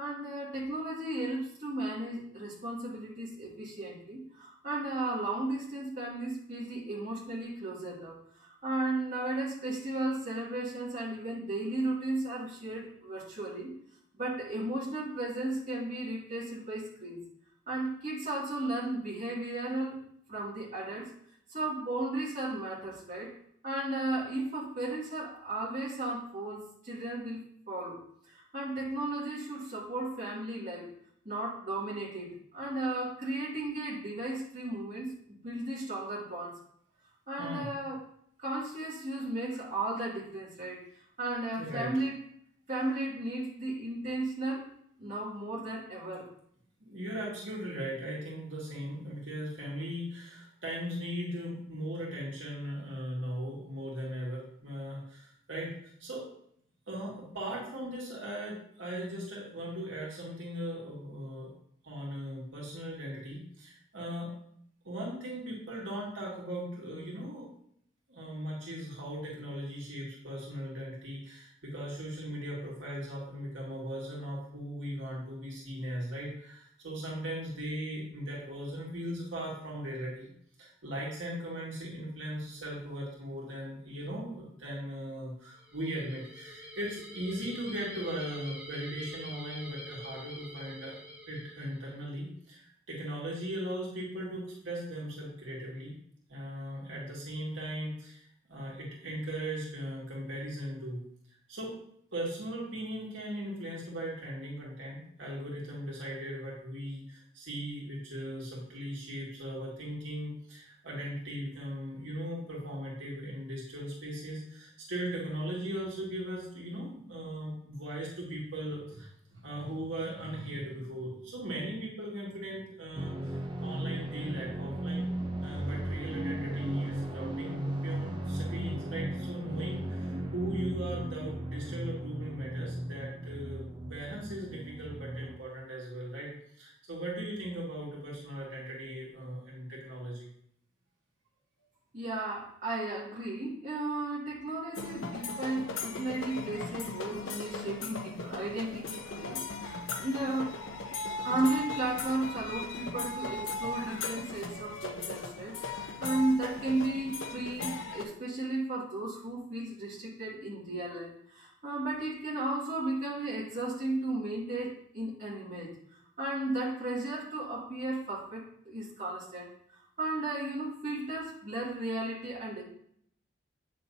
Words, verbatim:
And uh, technology helps to manage responsibilities efficiently. And uh, long distance families feel the emotionally closer now. And nowadays, festivals, celebrations, and even daily routines are shared virtually. But emotional presence can be replaced by screens. And kids also learn behavioral from the adults. So boundaries are matters, right? And uh, if uh, parents are always on phones, children will follow. And technology should support family life, not dominate it. And uh, creating a device-free movements builds the stronger bonds. And Mm. uh, conscious use makes all the difference, right? And uh, Right. family family needs the intentional now more than ever. You're absolutely right. I think the same because family times need uh, more attention uh, now more than ever. Uh, right. So, uh, apart from this, I I just uh, want to add something uh, uh, on uh, personal identity. Uh, One thing people don't talk about, uh, you know, uh, much is how technology shapes personal identity because social media profiles often become a version of who we want to be seen as, right? So sometimes they that version feels far from reality. Likes and comments influence self-worth more than you know than uh, we admit. It's easy to get uh, validation online but harder to find uh, it internally. Technology allows people to express themselves creatively. Uh, at the same time, uh, it encourages uh, comparison too. So, personal opinion can influenced by trending content. Algorithm decided what we see, which uh, subtly shapes our thinking. Identity become you know performative in digital spaces. Still, technology also give us you know uh, voice to people uh, who were unheard before. So many people confident uh, online feel like offline, uh, but real identity needs grounding beyond screens, right? So knowing who you are without digital approval matters. That uh, balance is difficult but important as well, right? So what do you think about personal identity uh, in technology? Yeah, I agree. Uh, technology define, definitely plays a role in the shaping people identity today. The online platforms allow people to explore different sides of themselves, right? And that can be freeing, especially for those who feel restricted in real life. Uh, but it can also become exhausting to maintain in an image, and that pressure to appear perfect is constant. And uh, you know, filters blur reality and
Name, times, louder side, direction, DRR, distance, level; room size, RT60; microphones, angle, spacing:
voice 1, 0.0-13.7 14.1-17.2 17.7-20.0 20.3-21.1 21.5-23.3 23.6-28.0 28.3-30.9 31.2-36.6 37.3-38.0 38.4-40.9 41.2-42.2 42.7-44.7 45.0-46.3 141.9-150.6 151.2-165.7 166.2-172.6, right 2 dB, 40° right, -6 dB, 2.7 m, -35 dB
voice 2, 41.6-41.9 46.8-55.7 56.0-56.3 56.9-61.5 61.8-64.3 64.8-67.5 68.1-80.3 80.6-90.9 91.3-92.6 92.9-96.0 96.3-101.0 101.5-101.8 102.1-125.0 125.4-136.3 136.6-140.3, equal, 80° right, -4 dB, 2.3 m, -38 dB
sound 1, 85.6-91.9, left 1 dB, 5° right, 1.6 m, -46 dB
sound 2, 123.0-135.4, right 1 dB, 25° right, 0.6 m, -36 dB
sound 3, 144.7-158.0, left 3 dB, 85° left, 0.8 m, -38 dB
9.0 x 6.3 x 2.9 m, 0.66 s
head